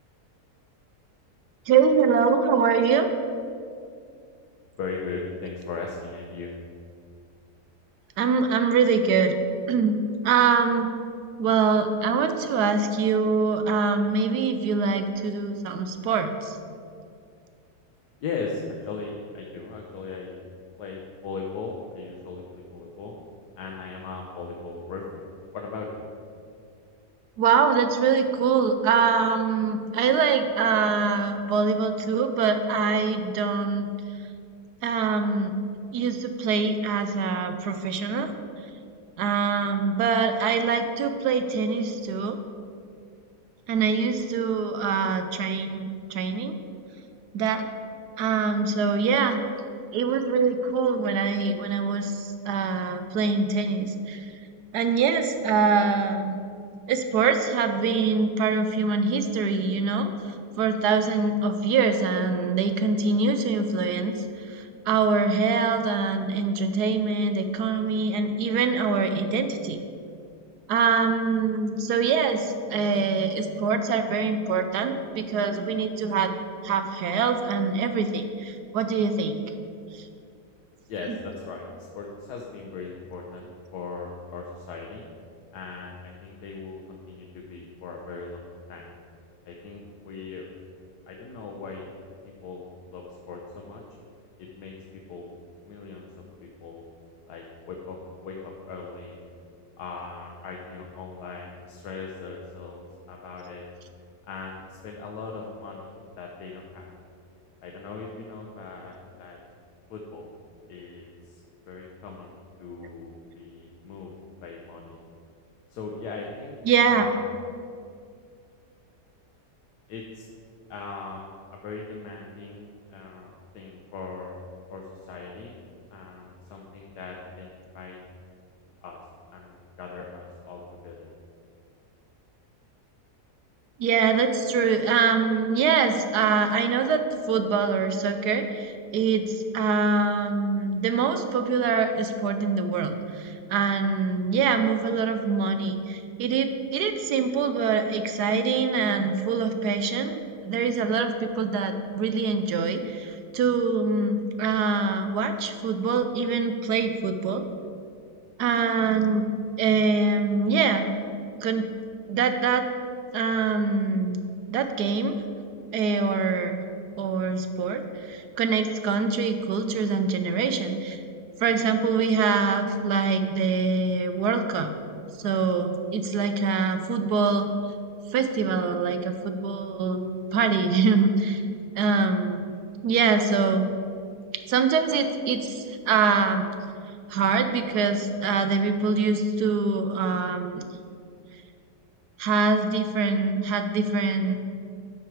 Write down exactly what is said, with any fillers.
Hey, hello, how are you? Very good. Thanks for asking. And you? I'm I'm really good. Um, well, I want to ask you, um, maybe if you like to do some sports. Yes, actually, I do. Actually, I play volleyball. I usually play volleyball, and I am a volleyball referee. What about you? Wow, that's really cool. Um, I like uh volleyball too, but I don't um used to play as a professional. Um, but I like to play tennis too, and I used to uh train training that. Um, so yeah, it was really cool when I when I was uh playing tennis. And yes, uh, sports have been part of human history, you know, for thousands of years, and they continue to influence our health and entertainment, economy, and even our identity. Um, so yes, uh, sports are very important because we need to have, have health and everything. What do you think? Yes, that's right. Sports has been very important for our society, and I think they will continue to be for a very long time. I think we, I don't know why people love sports so much. It makes people, millions of people, like wake up, wake up early, uh, argue online, stress themselves about it, and spend a lot of money that they don't have. I don't know if you know, but like football, it's very common to be moved by money. So yeah, I think Yeah, um, it's um, a very demanding uh, thing for for society and something that identifies us and gather us all together. yeah, that's true. Um, yes, uh, I know that football or soccer, it's um, the most popular sport in the world, and yeah, move a lot of money. It is, it is simple but exciting and full of passion. There is a lot of people that really enjoy to um, uh, watch football, even play football. And um, yeah, con- that that um, that game uh, or or sport connects country, cultures, and generation. For example, we have like the World Cup, so it's like a football festival, like a football party. um, yeah, so sometimes it's it's uh, hard because uh, the people used to um, has different had different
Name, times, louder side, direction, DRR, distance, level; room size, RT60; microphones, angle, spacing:
voice 1, 1.7-3.1 8.2-9.3 9.7-10.0 10.2-10.9 11.4-16.6 27.4-33.9 34.8-35.5 35.9-38.3 39.2-42.4 43.7-46.6 47.3-47.7 48.2-49.4 49.9-54.3 54.7-56.3 56.9-60.1 60.6-69.8 70.7-76.3 76.6-79.4 79.9-80.1 116.6-117.1 133.8-137.0 137.3-157.4 158.4-159.3 159.6-160.9 161.4-161.7 162.1-162.7 163.1-164.2 164.5-165.2 165.7-166.6 167.0-171.0 171.4-174.7 175.2-177.5 178.1-181.4 181.8-182.4 182.8-183.7 184.5-186.4 187.1-190.7 192.2-194.3, right 5 dB, 80° right, 8 dB, 1.2 m, -24 dB
voice 2, 4.8-6.5 18.2-20.5 20.8-23.1 23.6-25.2 25.5-26.1 80.9-85.0 85.5-88.8 89.5-90.5 91.1-91.8 92.4-93.8 94.4-94.7 95.1-95.4 95.7-96.1 96.4-96.8 97.3-98.0 98.2-99.2 99.8-102.8 103.1-103.6 104.3-106.9 107.6-109.4 109.9-110.3 110.7-111.4 111.7-114.1 114.4-115.0 115.7-116.6 116.9-117.3 119.9-120.3 120.7-121.2 121.5-124.4 124.7-125.6 125.9-128.0 128.8-129.0 129.3-131.1, left 4 dB, 80° left, 0 dB, 1.3 m, -38 dB
11.5 x 4.6 x 4.7 m, 2.4 s
omnidirectional pair, 1.7 m